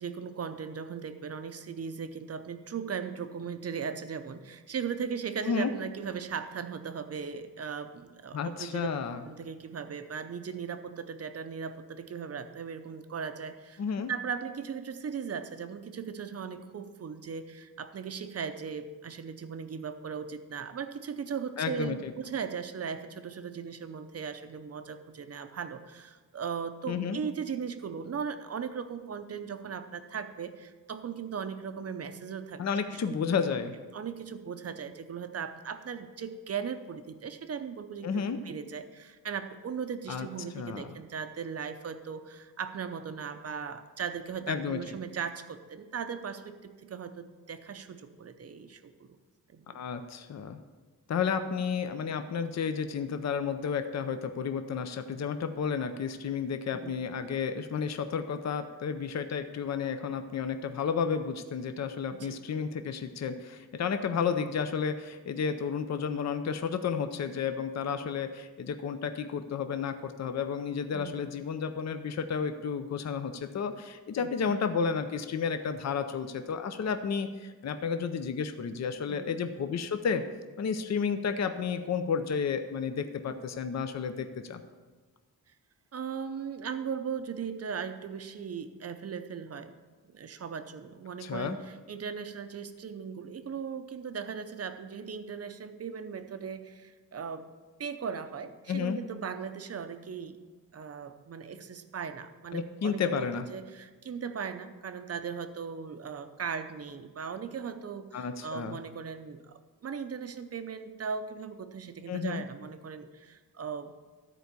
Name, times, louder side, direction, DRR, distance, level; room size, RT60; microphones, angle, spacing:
voice 1, 0.0-8.9 9.2-13.8 14.1-32.6 32.9-33.4 33.9-49.2 49.5-49.8 56.7-57.0 62.1-62.4 70.9-71.3 74.2-74.6 79.1-79.4 85.9-89.7 90.1-91.6 91.9-97.5 97.8-100.4 100.7-113.9, right 6 dB, 40° right, 9 dB, 0.6 m, -38 dB
voice 2, 8.3-9.2 13.8-14.1 21.6-22.1 26.9-27.2 32.6-33.7 38.0-38.4 40.1-40.3 40.5-40.9 44.5-44.8 49.7-50.6 51.1-80.2 80.6-84.6 91.2-91.6 98.7-99.0 102.5-103.5 108.1-108.8 112.1-112.4, left 6 dB, 45° left, 9 dB, 0.6 m, -32 dB
13.0 x 4.6 x 6.7 m, 1.4 s
wide cardioid pair, 175°, 37 cm